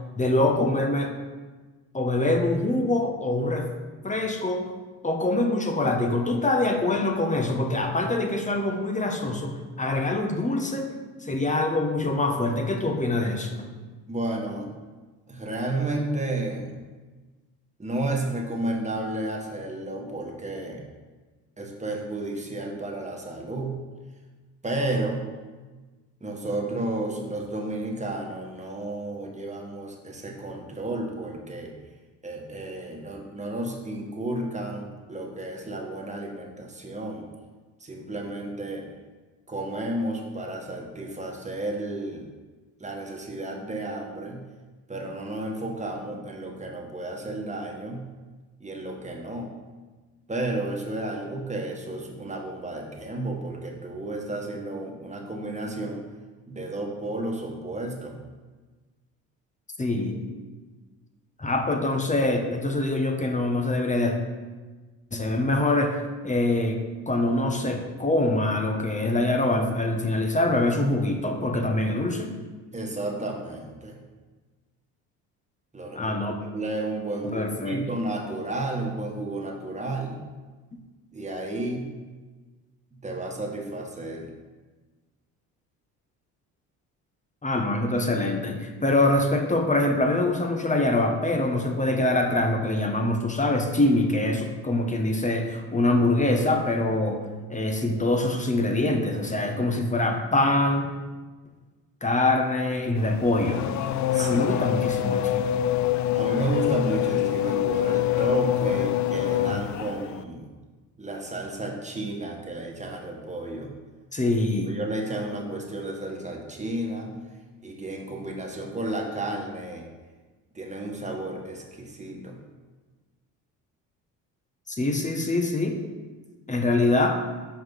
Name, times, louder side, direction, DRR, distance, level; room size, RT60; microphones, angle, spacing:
voice 1, 0.2-1.2 1.9-3.7 4.0-4.7 5.0-10.9 11.2-13.7 59.8-60.3 61.4-64.2 65.1-72.4 75.9-76.4 77.2-77.9 87.4-100.9 102.0-103.7 104.2-105.5 114.1-114.7 124.7-125.8 126.5-127.2, left 2 dB, 20° left, 3 dB, 1.1 m, -24 dB
voice 2, 14.1-14.7 15.3-16.8 17.8-20.8 21.6-23.8 24.6-25.3 26.2-31.7 32.2-37.3 37.8-38.9 39.5-42.3 42.8-44.4 44.9-48.1 48.6-49.5 50.3-56.1 56.5-58.1 72.7-74.0 75.7-76.1 76.4-80.2 81.1-81.9 83.0-84.3 104.1-104.6 106.1-110.5 111.0-113.7 114.7-117.2 117.6-119.9 120.5-122.4, right 2 dB, 15° right, 0 dB, 1.7 m, -32 dB
Race car auto racing / Accelerating revving vroom, 103.0-110.2, left 12 dB, 45° left, 0.5 m, -25 dB
5.7 x 4.8 x 5.6 m, 1.3 s
hypercardioid pair, 60°, 40 cm